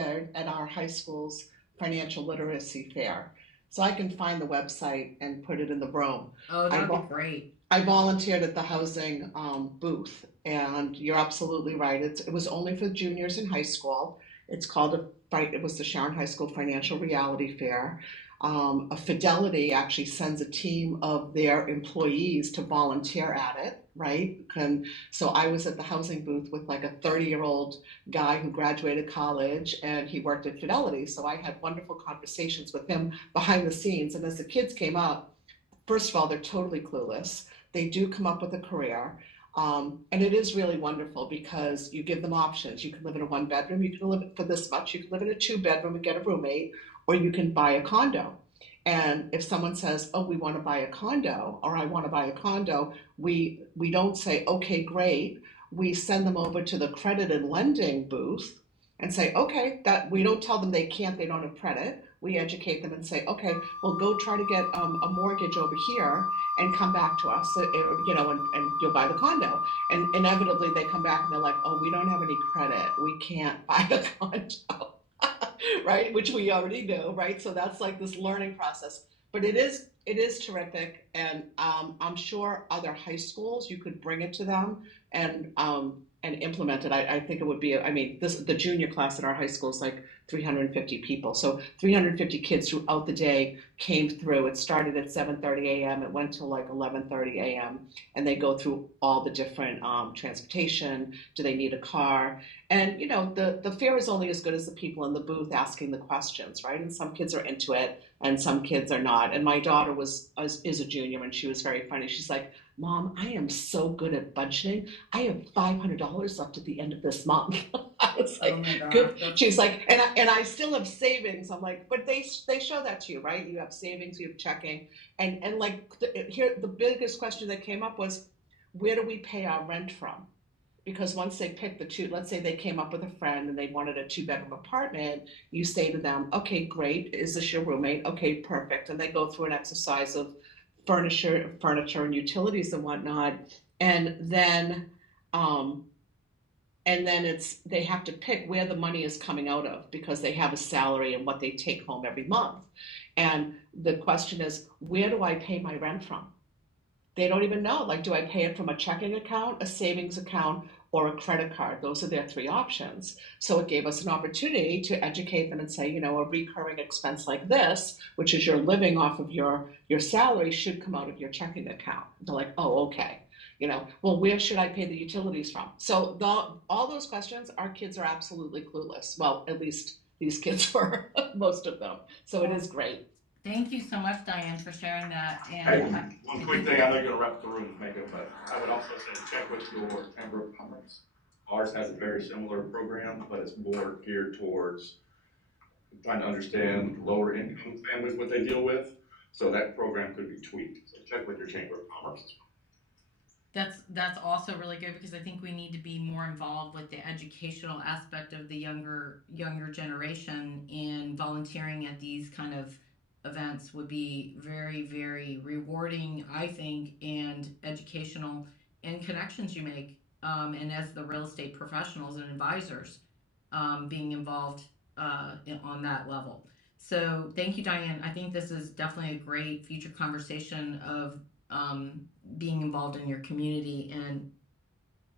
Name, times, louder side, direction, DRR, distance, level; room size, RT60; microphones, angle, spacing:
voice 1, 0.0-1.4 1.8-3.3 3.7-7.0 7.7-15.0 15.3-35.2 35.9-48.3 48.6-58.5 59.0-62.0 62.2-74.8 75.2-79.0 79.3-79.8 80.1-84.8 85.1-85.9 86.2-107.9 108.2-128.2 128.7-130.2 130.9-140.3 140.9-144.8 145.3-145.8 146.9-156.2 157.2-169.6 169.9-179.8 180.2-183.0 185.7-185.9, right 4 dB, 30° right, 6 dB, 0.3 m, -29 dB
voice 2, 6.5-7.4 118.4-119.3 182.4-182.6 183.4-186.0 186.4-186.7 203.5-212.8 213.2-218.4 218.8-219.8 220.2-223.0 223.5-224.7 225.0-226.4 226.8-231.2 231.5-234.2, left 3 dB, 45° left, 4 dB, 0.4 m, -35 dB
Wind instrument woodwind instrument, 63.5-73.1, left 5 dB, 65° right, 0.7 m, -30 dB
voice 3, 185.6-186.0 186.2-191.0 191.5-194.9 196.0-198.8 199.3-200.7 201.1-202.1, left 1 dB, 65° left, -2 dB, 1.1 m, -31 dB
2.5 x 2.0 x 3.5 m, 0.37 s
head